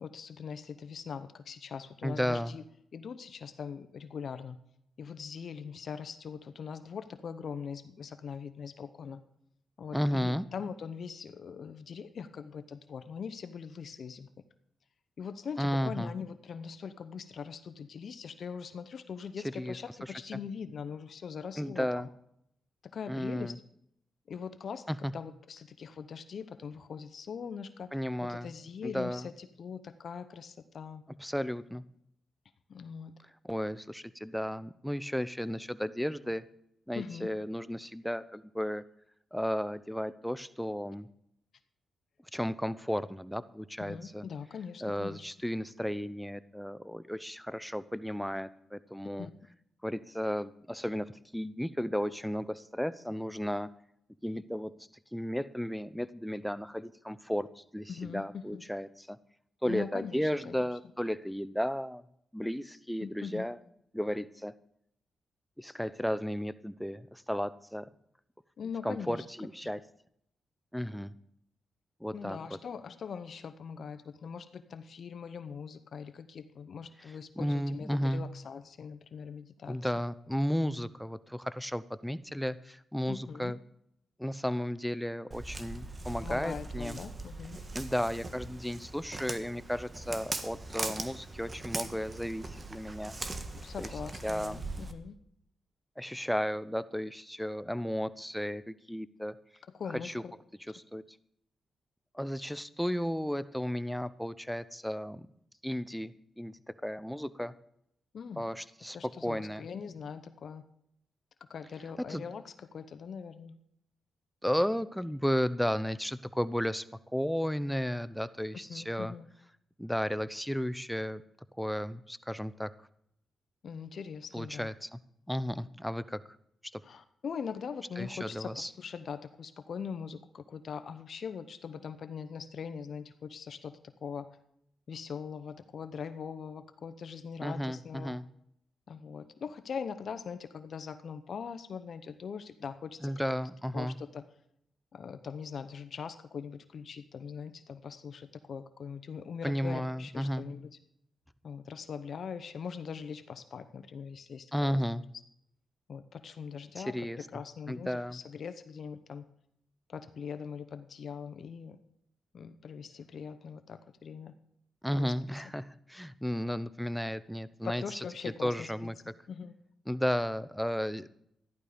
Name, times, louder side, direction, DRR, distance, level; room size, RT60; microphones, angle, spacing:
voice 1, 0.0-2.6 2.9-4.6 5.0-9.2 9.8-14.3 15.2-22.1 22.9-23.6 24.3-24.9 25.1-27.9 28.2-31.0 32.7-33.1 36.9-37.3 43.8-45.3 49.2-49.3 57.9-58.6 59.6-60.6 63.0-63.5 68.6-69.2 72.1-79.9 83.1-83.5 86.2-87.6 93.5-95.2 99.8-100.3 108.1-108.4 108.9-110.6 111.5-113.6 118.7-119.3 123.6-124.7 126.8-134.3 134.9-138.1 138.9-143.1 143.7-144.2 144.9-150.7 151.4-154.8 155.9-159.3 159.9-161.8 162.3-164.3 164.9-165.1 167.8-168.9 169.3-169.5, left 6 dB, 65° left, 10 dB, 0.9 m, -42 dB
voice 2, 2.0-2.6 9.9-10.5 15.6-16.1 19.6-19.7 21.6-22.1 23.1-23.6 24.9-25.1 27.9-28.5 28.8-29.3 31.2-31.8 33.4-36.5 36.9-38.8 39.3-41.1 42.3-44.2 44.8-49.3 49.8-53.7 54.2-54.7 55.1-59.2 59.6-62.0 62.3-63.6 63.9-64.5 65.6-67.8 68.8-69.8 70.7-71.2 72.0-72.4 77.4-78.2 79.7-83.6 84.2-87.0 87.7-93.1 93.8-93.9 94.2-94.6 96.0-99.4 99.9-100.2 100.7-101.0 102.1-105.3 105.6-107.5 108.4-109.0 109.2-109.6 112.1-112.2 114.4-116.8 117.1-119.1 119.8-121.2 121.6-122.7 124.3-125.0 125.3-126.2 126.7-126.8 128.0-128.7 137.4-138.2 143.0-144.0 149.4-150.5 154.5-155.0 156.8-157.2 157.7-158.2 164.8-167.8 168.4-168.9 169.9-171.1, equal, ahead, 15 dB, 0.7 m, -34 dB
Walk footsteps, 85.3-94.9, right 2 dB, 30° right, 1.5 m, -40 dB
14.0 x 11.0 x 5.1 m, 0.74 s
cardioid pair, 75°, 0 cm